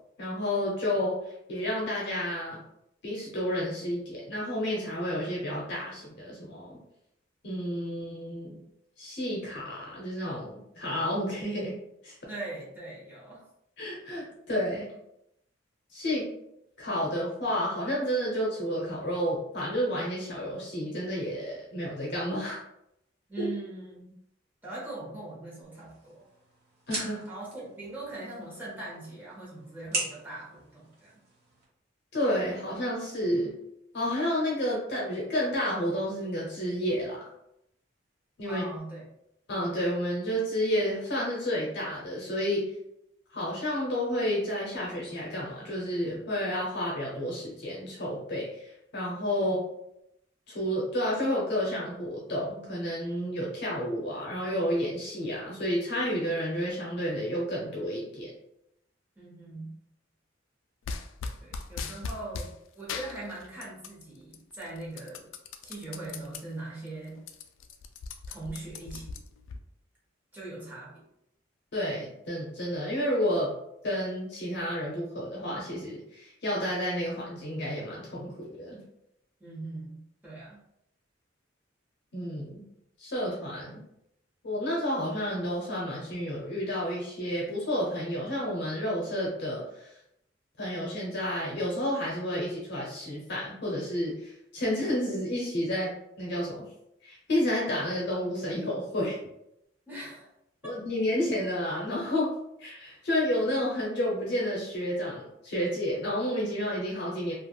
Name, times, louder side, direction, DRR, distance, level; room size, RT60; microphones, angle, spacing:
voice 1, 0.2-2.6 3.0-6.8 7.4-8.6 9.0-11.7 12.0-12.2 13.8-14.9 15.9-16.3 16.8-22.6 23.4-23.5 26.9-27.3 32.1-33.5 33.9-37.3 38.4-38.6 39.5-42.7 43.3-49.6 50.5-58.3 71.7-73.5 73.8-78.8 82.1-82.6 83.0-83.8 84.4-89.9 90.6-96.6 97.0-99.2 100.6-102.3 102.6-107.3, equal, 60° left, -4 dB, 0.8 m, -30 dB
voice 2, 12.3-13.4 23.3-24.2 24.6-26.3 27.3-31.2 38.4-39.1 49.4-49.5 59.2-59.7 61.4-65.3 65.6-67.2 68.3-69.2 70.3-71.0 79.4-80.6 99.9-100.3, right 2 dB, 10° right, -8 dB, 1.2 m, -41 dB
sound 1, 25.6-31.6, right 2 dB, 55° right, 1.1 m, -40 dB
sound 2, 60.8-62.5 62.9-64.0 64.3-66.4 66.8-66.9 67.2-69.6, left 4 dB, 80° left, 0.3 m, -39 dB
3.3 x 2.4 x 2.3 m, 0.80 s
head